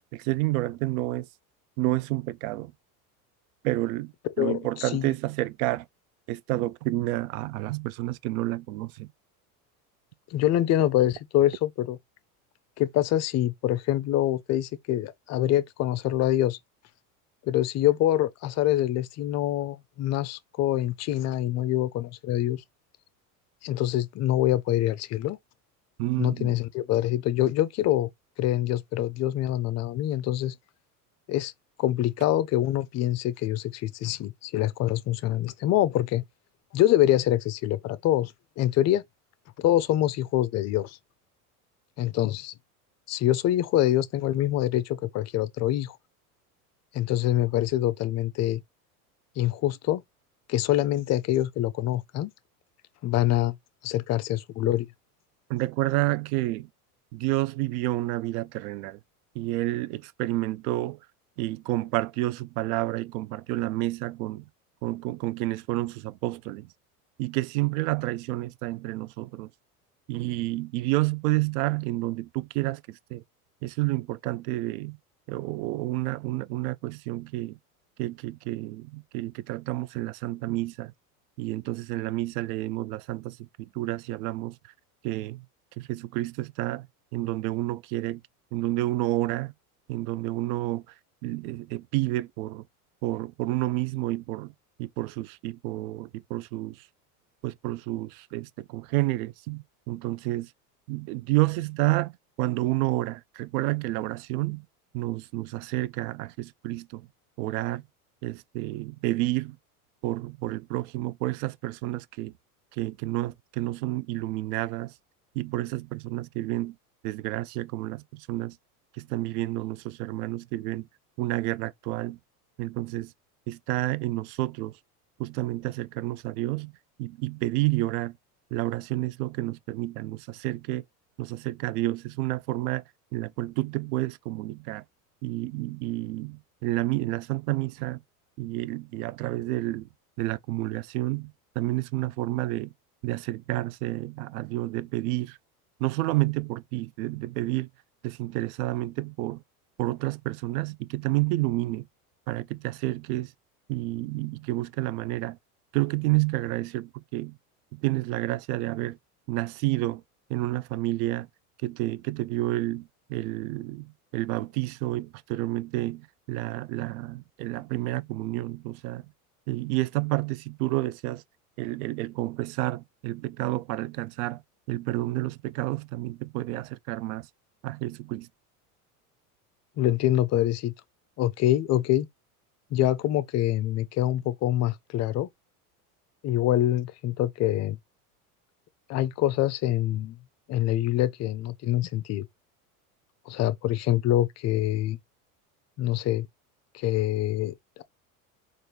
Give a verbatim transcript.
El ser ignorante no es, no es un pecado, pero el, lo Pero importante sí, es acercar esta doctrina a, a las personas que no la conocen. yo lo entiendo para decir todo eso, pero ¿qué pasa si, por ejemplo, usted dice que habría que conocerlo a Dios? Pero si yo por azares del destino nazco en China y no llego a conocer a Dios, entonces no voy a poder ir al cielo. No tiene Mm, sentido, padrecito. Yo, yo quiero creer en Dios, pero Dios me ha abandonado a mí, entonces es complicado que uno piense que Dios existe si, si las cosas funcionan de este modo, porque Dios debería ser accesible para todos. En teoría, todos somos hijos de Dios. Entonces, si yo soy hijo de Dios, tengo el mismo derecho que cualquier otro hijo. Entonces me parece totalmente injusto que solamente aquellos que lo conozcan van a acercarse a su gloria. Recuerda que Dios vivió una vida terrenal y Él experimentó y compartió su palabra y compartió la mesa con, con, con, con quienes fueron sus apóstoles, y que siempre la traición está entre nosotros, y, y Dios puede estar en donde tú quieras que esté. Eso es lo importante de, o una, una, una cuestión que, que, que, que, que, que tratamos en la Santa Misa, y entonces en la misa leemos las Santas Escrituras y hablamos que, que Jesucristo está en donde uno quiere, en donde uno ora, en donde uno eh, eh, pide por, por, por uno mismo y por, y por sus, y por, y por sus, pues por sus este, congéneres. Entonces, Dios está cuando uno ora. Recuerda que la oración nos, nos acerca a Jesucristo. Orar, este, pedir por, por el prójimo, por esas personas que que, que, no, que no son iluminadas, y por esas personas que viven desgracia, como las personas que están viviendo, nuestros hermanos que viven una guerra actual. Entonces está en nosotros justamente acercarnos a Dios y, y pedir y orar. La oración es lo que nos permita, nos acerque, nos acerca a Dios. Es una forma en la cual tú te puedes comunicar, y, y, y en, la, en la Santa Misa y, el, y a través del, de la comulgación también es una forma de, de acercarse a, a Dios, de pedir, no solamente por ti, de, de pedir desinteresadamente por, por otras personas, y que también te ilumine para que te acerques y, y, y que busques la manera. Creo que tienes que agradecer porque tienes la gracia de haber nacido en una familia que te, que te dio el, el, el bautizo y posteriormente la, la, la primera comunión. O sea, y, y esta parte, si tú lo deseas, El, el, el confesar el pecado para alcanzar el perdón de los pecados, también te puede acercar más a Jesucristo. Lo entiendo, padrecito. Ok, ok. Ya como que me queda un poco más claro. Igual siento que hay cosas en, en la Biblia que no tienen sentido. O sea, por ejemplo, que, no sé, que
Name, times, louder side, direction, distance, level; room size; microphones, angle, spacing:
voice 1, 0.1-1.3 1.8-2.7 3.6-5.9 6.3-9.1 26.0-26.5 55.5-56.7 57.1-59.0 59.3-61.0 61.4-64.5 64.8-66.7 67.2-69.5 70.1-73.2 73.6-75.0 75.3-77.6 78.0-80.9 81.4-84.7 85.0-85.5 85.8-86.9 87.1-88.2 88.5-89.5 89.9-90.9 91.2-92.7 93.0-94.5 94.8-96.9 97.4-100.5 100.9-104.7 104.9-107.1 107.4-107.8 108.2-109.6 110.0-112.3 112.7-114.9 115.3-116.8 117.0-118.6 118.9-120.9 121.2-122.2 122.6-123.1 123.5-124.8 125.2-126.7 127.0-128.2 128.5-130.8 131.2-132.8 133.1-134.8 135.2-138.0 138.4-139.9 140.2-142.7 143.0-145.4 145.8-147.7 148.0-149.4 149.8-151.9 152.3-153.3 153.7-155.4 155.7-157.4 157.7-159.0 159.3-160.0 160.3-161.3 161.6-169.1 169.5-171.2 171.6-174.4 174.7-177.3 177.6-178.3, right 18 dB, 65° right, 0.5 m, -30 dB
voice 2, 10.3-12.0 12.8-16.6 17.4-22.6 23.6-25.4 26.2-28.1 28.4-30.5 31.3-31.5 31.8-36.2 36.7-39.0 39.6-41.0 42.0-42.5 43.1-46.0 46.9-48.6 49.4-50.0 50.5-52.3 53.0-53.6 53.8-54.9 179.8-180.7 181.2-182.1 182.7-185.3 186.2-187.8 188.9-190.2 190.5-192.3 193.3-195.0 195.8-196.3 196.7-197.8, left 13 dB, 35° left, 0.5 m, -25 dB
4.2 x 2.5 x 3.2 m
hypercardioid pair, 90°, 46 cm